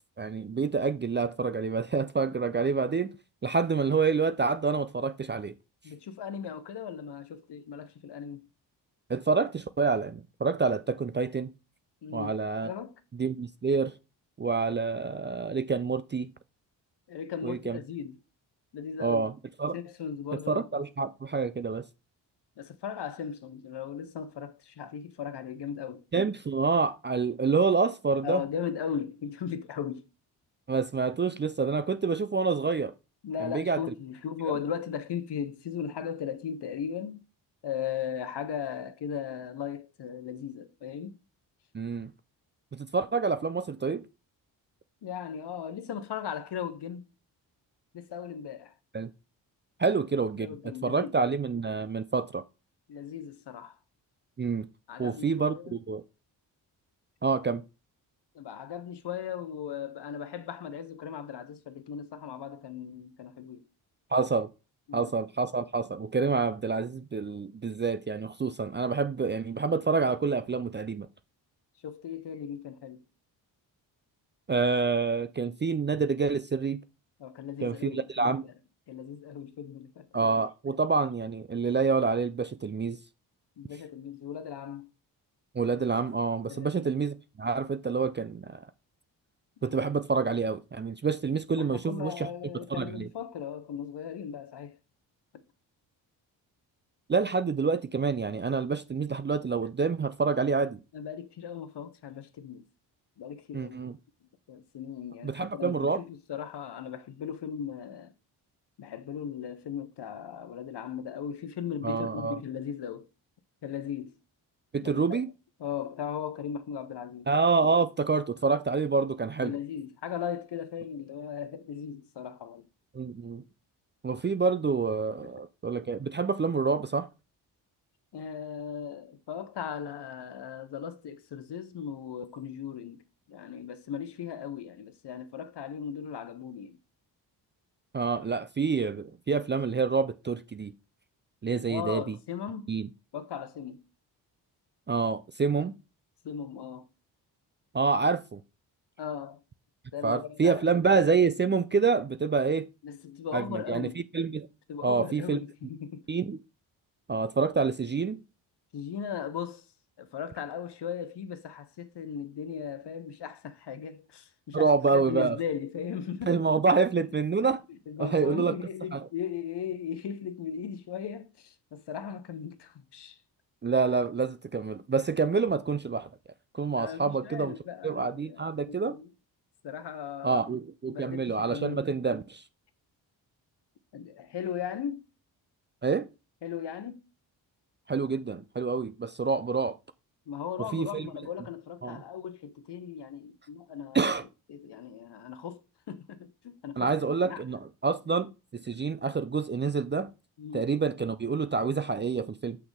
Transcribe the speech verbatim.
يعني بقيت اجل، لا اتفرج عليه بعدين اتفرج عليه بعدين، لحد ما اللي هو ايه الوقت عدى وانا ما اتفرجتش عليه. بتشوف انمي او كده ولا ما شفت مالكش في الانمي؟ اتفرجت شويه على يعني اتفرجت على اتاك اون تايتن، امم وعلى عجبك؟ ديمون سلاير، وعلى ريكان مورتي. ريكا وايه مورتي كمان؟ لذيذ، لذيذ قوي. اه اتفرجت سيمبسونز برضه. اتفرجت على ح- حاجه كده بس. بس اتفرج على سيمبسونز لو لسه ما اتفرجتش عليه، اتفرج عليه جامد قوي. سيمبسون، اه على- اللي هو الاصفر اه ده. جامد قوي جامد قوي. ما سمعتوش لسه، ده انا كنت بشوفه وانا صغير، لا كان لا، بيجي على شوف التلفزيون شوف هو كده. دلوقتي داخلين في السيزون حاجة و30 تقريبا. آه حاجة كده لايت، آه، لذيذة فاهم. امم بتتفرج على افلام مصر طيب؟ يعني اه لسه متفرج على كيرة والجن، لسه أول امبارح. حلو. حلو كده، كيرة والجن والجن اتفرجت لذيذ، عليه من من فتره. لذيذ الصراحة. امم عجبني وفي شوية. برضه. اه كم. بقى عجبني شوية، وأنا بحب أحمد عز وكريم عبد العزيز، فالاتنين الصراحة مع بعض كان كانوا حلوين. حصل مم. حصل حصل حصل وكريم عبد العزيز بال... بالذات يعني، خصوصا انا بحب يعني بحب اتفرج على كل افلامه تقريبا. شفت إيه تاني ليه كان حلو؟ آه كان في نادي الرجال السري. هو كان كان لذيذ في أوي ولاد الفيلم العم. ده، كان لذيذ أوي الفيلم ده. اه وطبعا يعني اللي لا يعلى عليه الباشا تلميذ. باشا تلميذ، ولاد العم. ولاد العم، اه بس الباشا تلميذ عارف انت اللي هو كان، كنت بحب اتفرج عليه قوي يعني، مش باشا تلميذ كل ما احنا بشوفه في وشي حرفيا كنا بتفرج كان من عليه. فترة كنا صغيرين بقى ساعتها. لا لحد دلوقتي كمان يعني، انا الباشا تلميذ لحد دلوقتي لو قدامي هتفرج عليه عادي. انا بقالي كتير قوي ما اتفرجتش على باشا تلميذ، بقالي كتير قوي م-م. سنين يعني. بتحب حتى افلام لما بشوفه الرعب؟ الصراحة أنا بحب له فيلم، بحب له الفيلم بتاع ولاد العم ده قوي. في فيلم اه البيت الروبي اه كان لذيذ قوي، كان لذيذ. بيت كان بتاع، الروبي. اه بتاع هو كريم محمود عبد العزيز. اه اه افتكرته، اتفرجت عليه برضو كان كان حلو. لذيذ، حاجة لايت كده فاهم اللي هو لذيذ الصراحة برضه. م-م. وفي برضو آه، بقول لك إيه، بتحب افلام الرعب صح؟ آه، اتفرجت على ذا لاست اكسورسيزم وكونجورينج يعني، بس ماليش فيها قوي يعني، بس يعني اتفرجت عليهم دول اللي عجبوني يعني. اه لا، في في افلام اللي هي الرعب التركي دي، اللي هي زي اه دابي. سيمون، اتفرجت على سيمون. اه سيموم. سيمون اه. اه عارفه. اه ده اللي فعارف اتفرجت في عليه. افلام بقى زي سيموم كده بتبقى ايه، بس بتبقى اوفر اجمد يعني. قوي، في فيلم، بتبقى اه اوفر في فيلم قوي. سجين. اه اتفرجت على سجين. جينا بص، اتفرجت على اول شويه فيه بس حسيت ان الدنيا فاهم مش احسن حاجه، مش احسن رعب حاجه قوي بقى. بالنسبه لي فاهم. الموضوع هيفلت مننا، او الموضوع هيقولوا ممكن لك قصه يقلب ي- حلوه. ي- يفلت من ايدي شويه، بس الصراحه ما كملتوش. لا لا لازم تكمله، بس كمله ما تكونش لوحدك يعني، تكون مع انا مش اصحابك كده ومش عارف عارف إيه، بقى قاعدين قاعده كده. الصراحه اه و- ما وكمله قدرتش علشان ما اكمله. تندمش. حلو يعني. ايه. حلو يعني. حلو جدا، حلو قوي، بس رعب رعب. ما هو رعب وفي رعب، ما فيلم انا بقول لك انا اتفرجت على اه اول حتتين يعني، لا انا يعني انا خفت. انا انا عايز خفت اقول لك واترعبت. ان اصلا في سجين اخر جزء نزل ده، مم. تقريبا كانوا بيقولوا تعويذه حقيقيه في الفيلم.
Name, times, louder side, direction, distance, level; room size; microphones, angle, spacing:
voice 1, 0.2-3.1 3.4-5.5 9.1-11.5 12.1-12.7 13.2-13.9 14.4-16.3 17.4-17.8 19.0-19.3 19.6-19.8 20.5-21.8 26.1-28.4 30.7-32.9 33.4-33.8 34.5-34.6 41.7-42.1 42.7-44.0 48.9-49.1 49.8-52.4 54.4-54.7 55.0-56.0 57.2-57.6 64.1-64.5 64.9-71.1 74.5-76.8 77.6-78.5 80.1-83.0 85.5-88.6 89.6-92.3 92.7-93.1 97.1-100.8 103.5-104.0 105.2-106.0 111.8-112.4 114.7-115.3 117.3-119.5 122.9-123.4 124.0-127.1 137.9-140.7 141.4-142.2 142.7-142.9 144.9-145.7 147.7-148.4 150.0-152.7 153.3-153.9 154.1-154.5 154.8-155.4 156.1-156.4 157.1-158.2 164.5-165.4 166.3-167.6 168.0-168.5 168.9-169.0 173.6-176.1 176.5-177.5 177.8-179.0 180.2-182.4 185.8-186.1 187.9-189.8 190.7-191.1 191.8-192.0 193.9-194.2 196.8-200.1 200.5-202.6, right 4 dB, 25° right, 0.5 m, -27 dB
voice 2, 5.8-8.4 12.0-12.3 12.6-12.9 17.1-18.2 18.7-19.3 19.7-20.9 22.6-26.0 28.2-30.0 33.2-37.2 37.6-41.2 45.0-47.0 47.9-48.7 50.4-51.1 52.9-53.7 54.9-55.7 58.3-63.6 64.9-65.1 71.8-73.0 77.2-78.5 78.9-80.1 83.6-84.9 86.5-86.9 89.7-89.8 91.5-94.8 100.9-102.6 103.2-103.9 104.5-108.1 108.8-113.1 113.6-114.1 114.8-115.2 115.6-117.3 119.4-122.7 128.1-133.0 133.3-136.8 141.7-142.7 143.1-143.8 146.2-146.9 149.0-149.4 149.9-150.8 152.8-154.0 154.7-156.1 158.7-159.6 160.0-166.4 166.7-166.8 167.7-173.2 176.8-179.1 179.6-180.4 180.9-181.9 183.9-185.0 186.4-187.0 190.3-194.0 194.5-195.6 195.9-196.9 197.3-197.4 200.4-200.7, left 8 dB, 55° left, 1.0 m, -37 dB
6.0 x 5.7 x 3.4 m
supercardioid pair, 45°, 49 cm